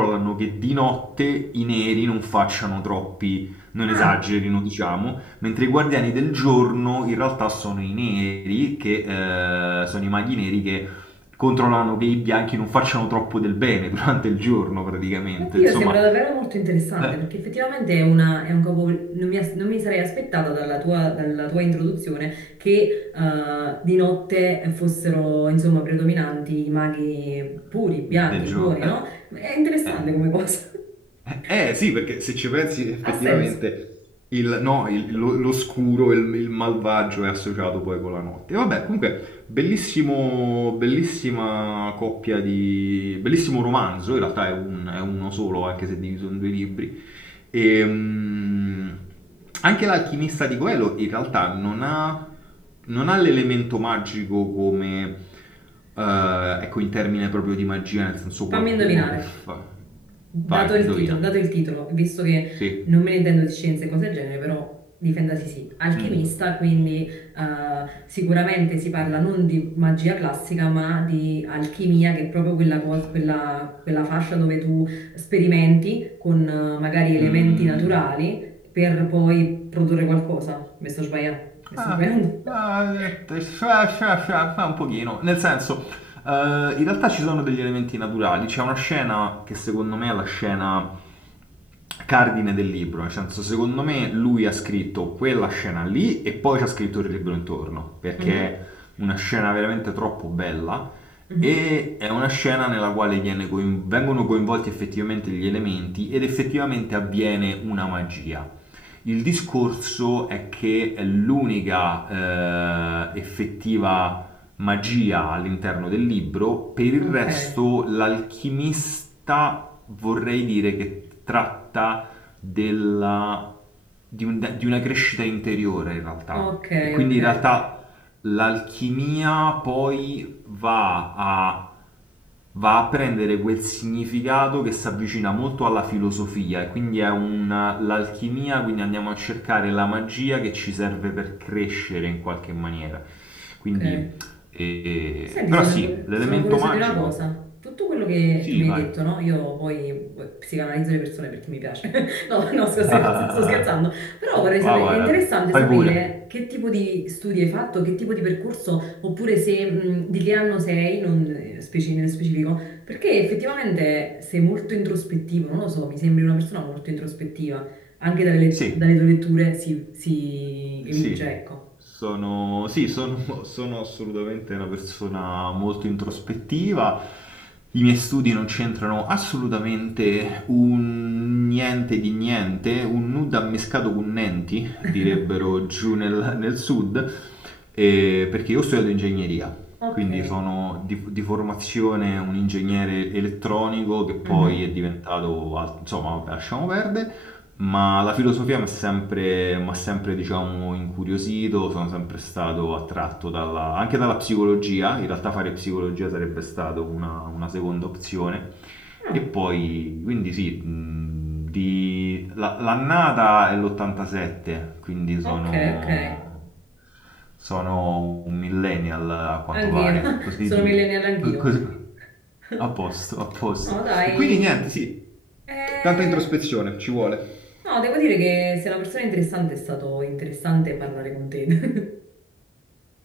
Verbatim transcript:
che di notte i neri non facciano troppi, non esagerino, diciamo, mentre i guardiani del giorno in realtà sono i neri, che eh, sono i maghi neri che controllano che i bianchi non facciano troppo del bene durante il giorno, praticamente. Io Insomma, sembra davvero molto interessante, eh, perché effettivamente è, una, è un capo, non mi, as- non mi sarei aspettata dalla tua, dalla tua introduzione che eh, di notte fossero insomma predominanti i maghi puri, del bianchi, giorno. puri, no? Eh, È interessante eh. come cosa. Eh sì, perché se ci pensi Ha senso. effettivamente il, no, il- lo, lo scuro, il, il malvagio è associato poi con la notte. E vabbè, comunque, bellissimo, bellissima coppia di... bellissimo romanzo, in realtà è, un- è uno solo, anche se diviso in due libri. E, mm, anche l'alchimista di Coelho in realtà non ha, non ha l'elemento magico come, eh, ecco, in termine proprio di magia, nel senso Fammi qualcuno che indovinare. fa... Vai, Dato il titolo, indovina. dato il titolo, visto che Sì. non me ne intendo di scienze e cose del genere, però difendasi sì. Mm. Alchimista, quindi eh, sicuramente si parla non di magia classica, ma di alchimia, che è proprio quella, cosa, quella, quella fascia dove tu sperimenti con eh, magari elementi Mm. naturali per poi produrre qualcosa. Mi sto sbagliando? Mi sto Ah, sbagliando? ah, eh, scia, scia, scia, fa un pochino. Nel senso, eh, in realtà ci sono degli elementi naturali. C'è una scena che secondo me è la scena cardine del libro. Nel senso, secondo me lui ha scritto quella scena lì e poi ci ha scritto il libro intorno, perché Mhm, è una scena veramente troppo bella mhm. e è una scena nella quale viene coin- vengono coinvolti effettivamente gli elementi ed effettivamente avviene una magia. Il discorso è che è l'unica eh, effettiva magia all'interno del libro, per il Ok. resto l'alchimista vorrei dire che tratta della, di, un- di una crescita interiore in realtà. Ok, E quindi in ok. realtà l'alchimia poi va a, va a prendere quel significato che si avvicina molto alla filosofia e quindi è una, l'alchimia, quindi andiamo a cercare la magia che ci serve per crescere in qualche maniera. Quindi, Ok. eh, Senti, però sono, sì, sono l'elemento curiosa di una magico, cosa. Tutto quello che tu sì, mi hai vai. detto, no? Io poi psicanalizzo le persone perché mi piace. No, no, sto, sto scherzando. Però vorrei Ah, sapere, è guarda, interessante fai pure. sapere che tipo di studi hai fatto, che tipo di percorso, oppure se, mh, di che anno sei, non eh, speci- nello specifico, perché effettivamente sei molto introspettivo, non lo so, mi sembri una persona molto introspettiva. Anche dalle, Sì, dalle tue letture si, si evince, sì, ecco. sono, sì, sono, sono assolutamente una persona molto introspettiva. I miei studi non c'entrano assolutamente un niente di niente, un nudo ammescato con nenti, direbbero giù nel, nel sud, eh, perché io ho studiato ingegneria, quindi Ok. sono di, di formazione un ingegnere elettronico che poi Mhm. è diventato, alt- insomma, vabbè, lasciamo perdere, ma la filosofia mi ha sempre, mi ha sempre, diciamo, incuriosito, sono sempre stato attratto dalla- anche dalla psicologia, in realtà fare psicologia sarebbe stato una, una seconda opzione, e Ah, poi, quindi sì, mh, di, la- l'annata è l'ottantasette, quindi ok, ok. sono, sono un millennial a quanto Anch'io. pare, così Sono di, millennial anch'io. così, a posto, a posto. No, E quindi dai. niente, sì, tanta Eh, introspezione ci vuole. No, devo dire che sei una persona interessante, è stato interessante parlare con te.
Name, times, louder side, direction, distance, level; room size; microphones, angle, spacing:
voice 1, 0.0-3.4 3.7-5.2 5.4-11.0 11.4-15.9 17.0-17.1 28.1-28.9 29.9-30.0 31.3-33.7 34.3-39.2 39.5-48.9 49.6-52.2 52.9-55.1 56.0-59.2 59.5-59.7 60.5-61.2 62.6-62.8 65.9-66.2 77.2-77.9 81.8-82.0 82.5-90.9 92.1-98.5 99.0-100.8 101.4-108.4 109.0-114.1 114.6-119.0 119.3-119.5 119.9-120.9 121.3-121.5 121.7-122.0 122.4-123.4 124.1-126.5 126.9-127.7 128.2-131.6 132.5-143.0 143.3-144.0 144.5-147.1 148.5-148.9 152.9-153.6 154.3-155.1 155.5-156.0 168.5-168.7 170.9-171.2 172.0-177.5 177.7-189.5 189.9-208.8 209.1-216.2 217.4-220.7 221.2-221.7 222.6-224.9 225.8-227.2, equal, 10° right, 0.4 m, -23 dB
voice 2, 15.3-30.7 31.4-31.5 33.0-33.5 58.5-59.2 60.3-64.7 65.0-78.4 78.7-81.4 81.7-82.3 83.0-83.1 98.2-98.5 101.3-101.6 117.0-117.5 126.3-127.4 143.8-144.1 145.3-156.1 156.3-167.7 168.0-171.4 184.8-185.2 189.8-190.3 194.2-194.6 209.0-209.2 215.2-216.1 219.5-221.5 222.4-222.6 223.6-224.6 225.5-226.2 227.6-231.8, right 2 dB, 60° right, 0.6 m, -21 dB
4.1 x 2.3 x 3.6 m
head